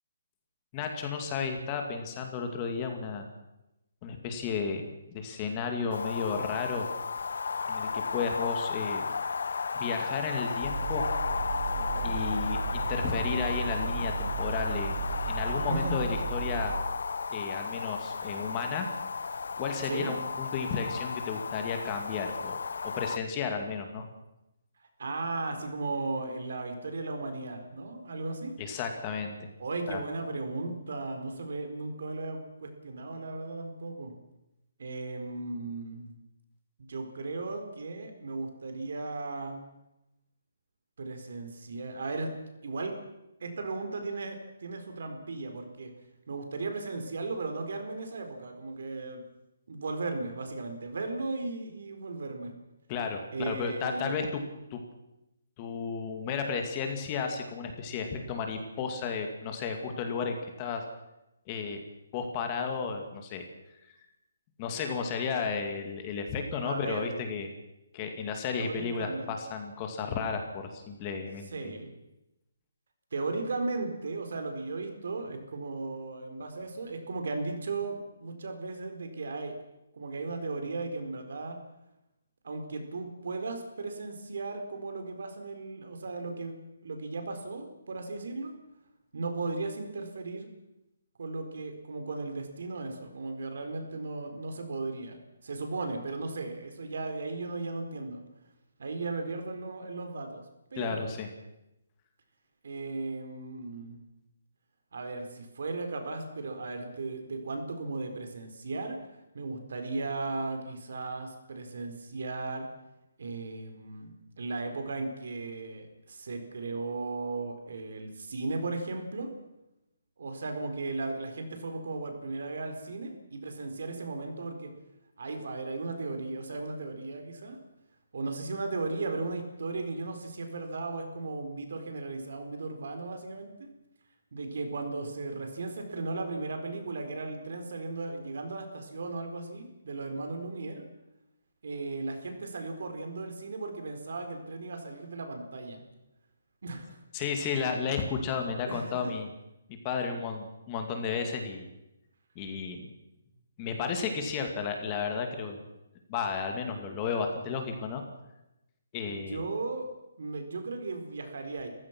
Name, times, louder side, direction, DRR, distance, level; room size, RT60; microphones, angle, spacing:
voice 1, 0.7-3.2 4.0-6.9 7.7-9.0 9.7-11.1 12.0-15.0 15.3-16.7 17.3-18.9 19.6-22.6 22.8-24.1 28.6-29.4 29.9-30.0 52.9-54.4 54.7-54.8 55.6-60.8 61.5-61.8 62.1-63.4 64.6-67.5 67.9-71.8 100.8-101.3 147.1-149.3 149.8-151.7 152.4-152.9 153.6-155.6 156.1-158.0 158.9-159.5, left 5 dB, 20° left, 4 dB, 2.3 m, -33 dB
sound 1, 5.9-23.2, left 5 dB, 70° left, 0.7 m, -34 dB
sound 2, 10.6-16.8, right 5 dB, 15° right, 4.9 m, -34 dB
voice 2, 11.8-12.1 15.7-16.0 19.9-20.2 25.0-28.5 29.6-34.1 34.8-36.1 36.8-39.6 41.0-42.3 42.6-43.0 43.4-45.9 46.3-49.2 49.7-52.5 53.3-54.2 66.6-67.1 68.5-69.3 71.5-71.9 73.1-79.5 79.9-81.6 82.4-88.5 89.1-90.5 91.2-98.2 98.8-100.4 100.7-101.0 102.6-104.0 104.9-109.0 109.3-112.7 113.2-119.3 120.2-124.7 125.2-127.6 128.1-133.7 134.3-140.8 141.6-145.9 146.6-147.0 148.7-149.1 159.1-159.9 160.2-161.7, right 3 dB, 65° right, 5 dB, 4.4 m, -36 dB
29.0 x 15.5 x 6.1 m, 0.92 s
hypercardioid pair, 170°, 0 cm